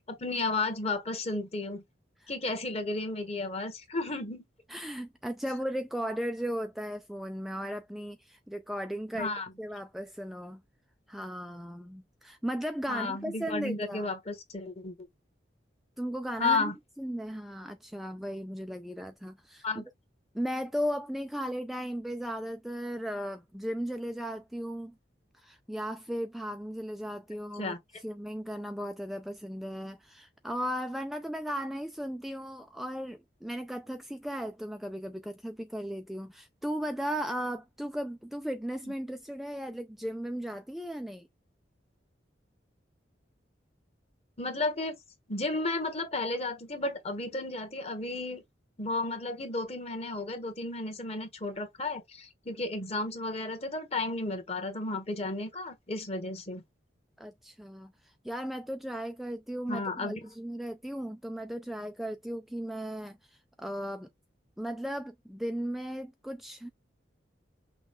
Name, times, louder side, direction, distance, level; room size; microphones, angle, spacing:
voice 1, 0.1-1.8 2.3-4.4 9.2-9.5 12.9-14.9 16.4-16.7 19.6-19.8 27.6-27.8 44.4-45.0 45.3-48.4 48.8-56.6 59.7-60.2, left 3 dB, 35° left, 1.4 m, -33 dB
voice 2, 4.7-9.3 9.6-10.6 11.1-14.1 16.0-16.7 17.0-19.8 20.3-24.9 25.3-41.3 57.2-64.1 64.6-66.7, equal, ahead, 0.3 m, -36 dB
6.0 x 2.3 x 3.6 m
head